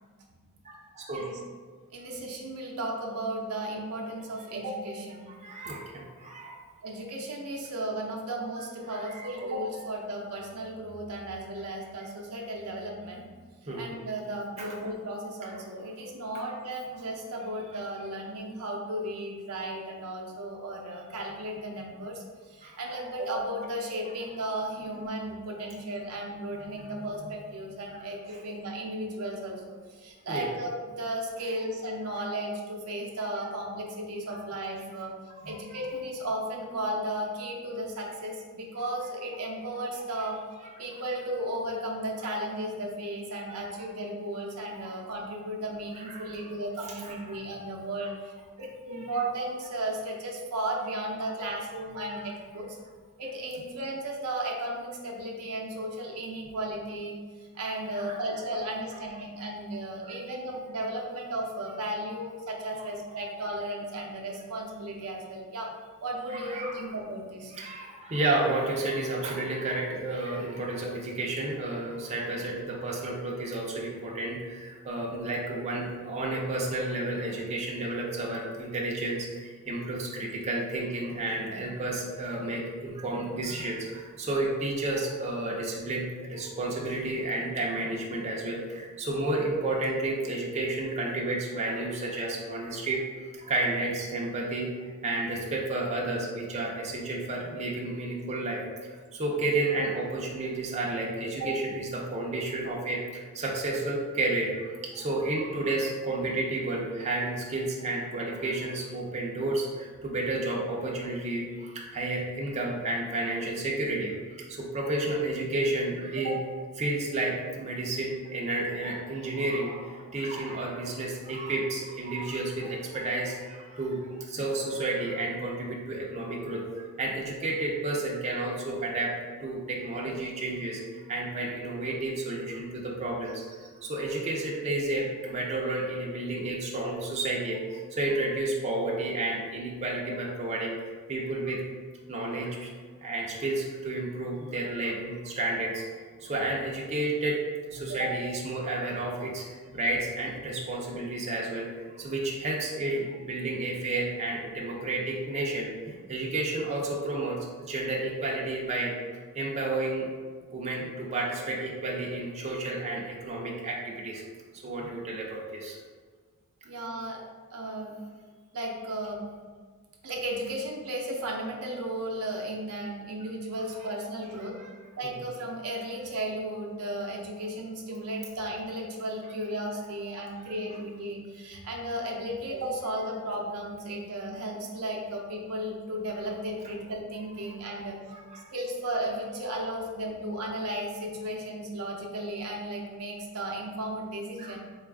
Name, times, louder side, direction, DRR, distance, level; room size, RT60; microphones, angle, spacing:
voice 1, 0.6-1.3 5.4-6.6 8.9-9.5 13.7-13.9 14.6-14.7 15.4-15.5 17.3-17.4 22.6-23.0 28.3-28.4 30.3-30.5 35.4-35.8 38.7-38.8 43.5-43.6 46.0-46.5 46.8-47.4 48.0-48.1 48.9-49.1 51.9-52.2 57.9-58.2 60.0-60.2 66.3-66.8 67.5-93.0 93.4-94.7 95.0-116.4 116.8-129.1 129.4-140.8 141.1-141.6 142.1-142.7 143.0-147.4 147.7-158.9 159.3-160.1 160.5-164.2 164.6-165.8 174.4-174.7 175.0-175.2 188.1-188.5 194.4-194.6, right 2 dB, 30° right, -3 dB, 0.5 m, -31 dB
voice 2, 1.9-5.3 6.8-13.2 13.7-35.1 35.5-40.4 40.8-48.3 48.6-52.7 53.2-57.2 57.5-65.7 66.0-67.5 101.4-101.5 116.2-116.4 147.8-148.1 149.7-149.8 166.6-167.2 167.5-167.9 168.5-169.3 170.0-174.6 175.0-188.0 188.5-194.6, right 1 dB, 80° right, 0 dB, 0.6 m, -35 dB
4.1 x 2.4 x 3.4 m, 1.5 s
head